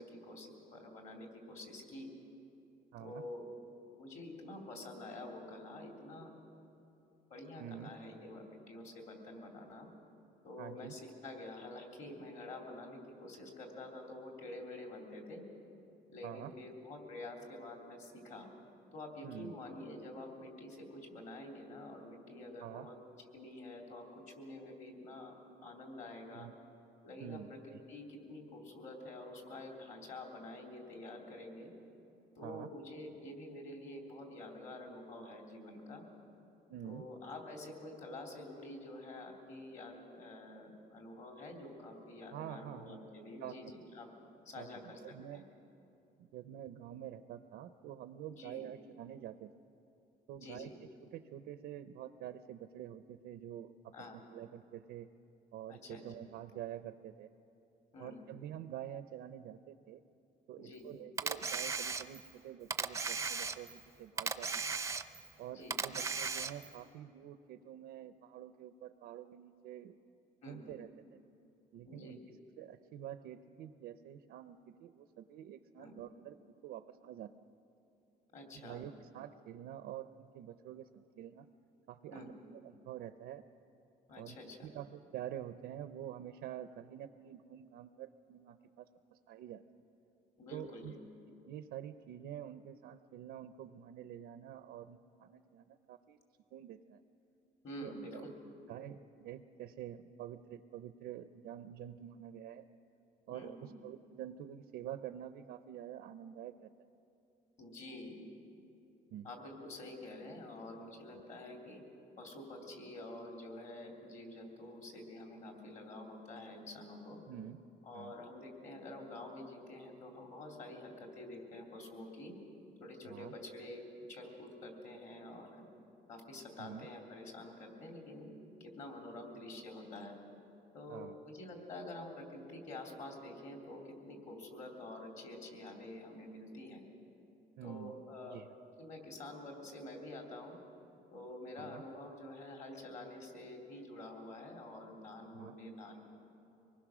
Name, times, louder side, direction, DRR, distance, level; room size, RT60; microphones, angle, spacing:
voice 1, 0.0-2.1 3.0-3.4 3.9-6.3 7.3-9.9 10.4-15.4 16.1-18.5 18.9-23.0 23.3-25.3 25.6-26.5 27.0-31.7 32.4-36.0 36.8-44.1 44.4-45.4 48.3-48.6 50.3-50.7 53.9-54.2 55.7-56.0 57.9-58.2 60.6-60.9 65.5-65.7 70.4-70.8 71.8-72.2 75.8-75.9 78.3-78.8 82.1-82.3 84.1-84.7 90.4-91.0 97.6-98.3 103.3-103.7 107.6-108.2 109.2-111.8 112.2-117.2 117.8-122.3 122.8-123.8 124.1-125.6 126.1-128.3 128.8-130.1 130.7-136.8 137.6-138.4 138.8-140.6 141.1-146.0, left 1 dB, 45° left, 1 dB, 3.2 m, -48 dB
voice 2, 2.9-3.2 7.6-7.9 10.6-11.0 16.2-16.5 19.2-19.5 22.6-22.9 26.3-26.5 27.2-27.8 32.4-32.7 36.7-37.1 42.3-43.0 43.4-43.6 44.6-45.4 46.2-49.5 50.3-50.7 51.0-55.1 55.5-57.3 58.0-60.0 60.5-63.7 64.0-64.5 65.4-70.0 70.4-71.2 71.7-76.4 76.6-77.3 78.5-81.5 81.9-82.3 82.6-83.4 84.2-84.4 84.6-89.6 90.5-90.9 91.3-96.2 96.5-97.0 97.8-98.2 98.7-102.7 103.3-106.7 109.1-109.3 111.1-111.2 117.3-117.6 117.9-118.1 123.0-123.3 126.6-126.9 130.9-131.2 137.6-137.9 138.3-138.5 141.6-141.8 145.3-145.5, right 11 dB, 80° right, 10 dB, 0.6 m, -47 dB
Camera, 61.2-62.3 62.7-63.8 64.2-65.3 65.7-66.8, right 5 dB, 15° right, 0.5 m, -36 dB
25.0 x 20.0 x 6.2 m, 2.8 s
cardioid pair, 165°, 17 cm